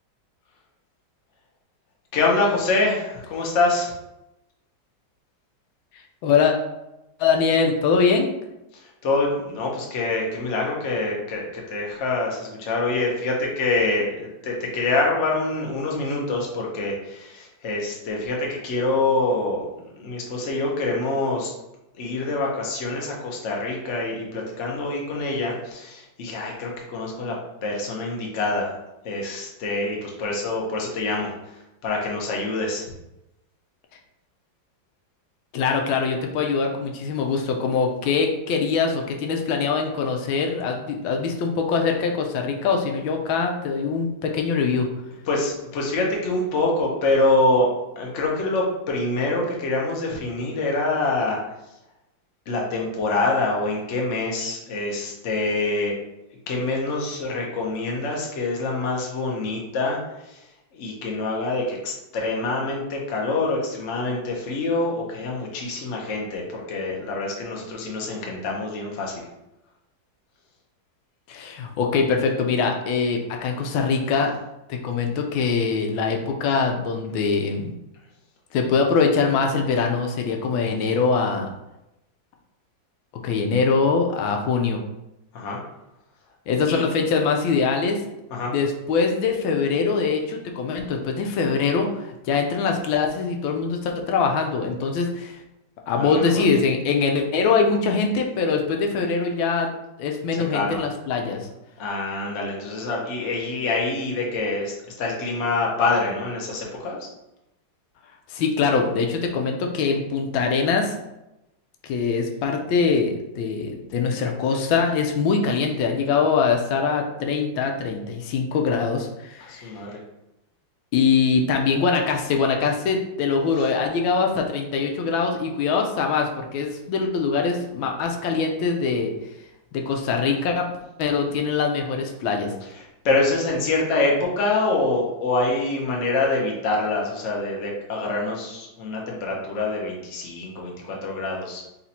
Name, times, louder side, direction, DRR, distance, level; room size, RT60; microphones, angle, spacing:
voice 1, 2.1-3.9 9.0-19.6 20.0-21.5 22.0-27.4 27.6-28.7 29.0-31.3 31.8-32.8 45.3-47.7 48.0-51.4 52.5-55.9 56.5-60.0 60.2-60.4 60.7-69.1 85.3-85.6 86.7-86.8 88.3-88.5 96.0-96.2 100.5-100.8 101.8-107.0 119.4-120.0 133.0-141.6, left 2 dB, 50° left, -2 dB, 0.9 m, -25 dB
voice 2, 6.2-6.6 7.2-8.3 35.5-44.9 71.3-74.3 74.7-77.7 78.5-81.5 83.2-84.8 86.5-88.0 88.5-95.4 95.9-99.7 100.0-101.5 108.3-111.0 111.8-119.7 120.9-129.1 129.7-130.7 131.0-132.5, left 5 dB, 85° left, 2 dB, 1.4 m, -23 dB
4.1 x 2.5 x 4.1 m, 0.91 s
omnidirectional pair, 2.1 m